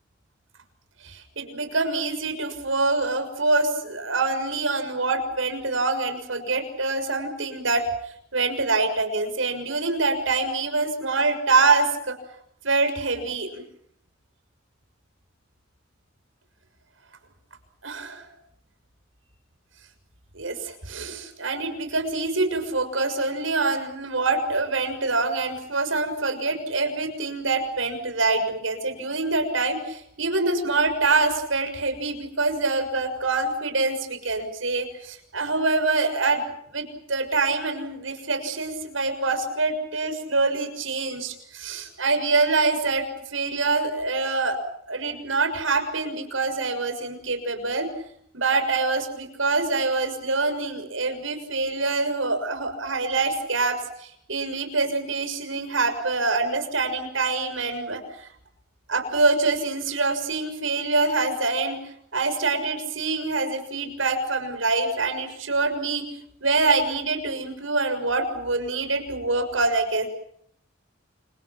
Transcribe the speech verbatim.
It became easy to fo- uh, focus only on what went wrong and forget uh, something that went right again. And during that time, even small tasks felt heavy. Yes, and it becomes easy to focus only on what went wrong and for some forget everything that went right. We can say during that time, even the small tasks felt heavy because the confidence we can say. However, at, with the time and reflections, my perspective slowly changed. I realized that failure uh, did not happen because I was incapable, but I was because I was learning. Every failure ho- ho- highlights gaps in representation, happen, understanding time, and approaches. Instead of seeing failure as the end, I started seeing as a feedback from life, and it showed me where I needed to improve and what needed to work on again.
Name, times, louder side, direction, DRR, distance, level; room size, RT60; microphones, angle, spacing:
voice 1, 1.0-7.9 8.3-12.2 12.6-13.6 17.8-18.2 20.3-36.4 36.7-44.6 44.9-47.9 48.3-58.0 58.9-61.8 62.1-66.1 66.4-70.1, right 3 dB, 85° right, 8 dB, 6.6 m, -25 dB
30.0 x 26.5 x 6.0 m, 0.70 s
head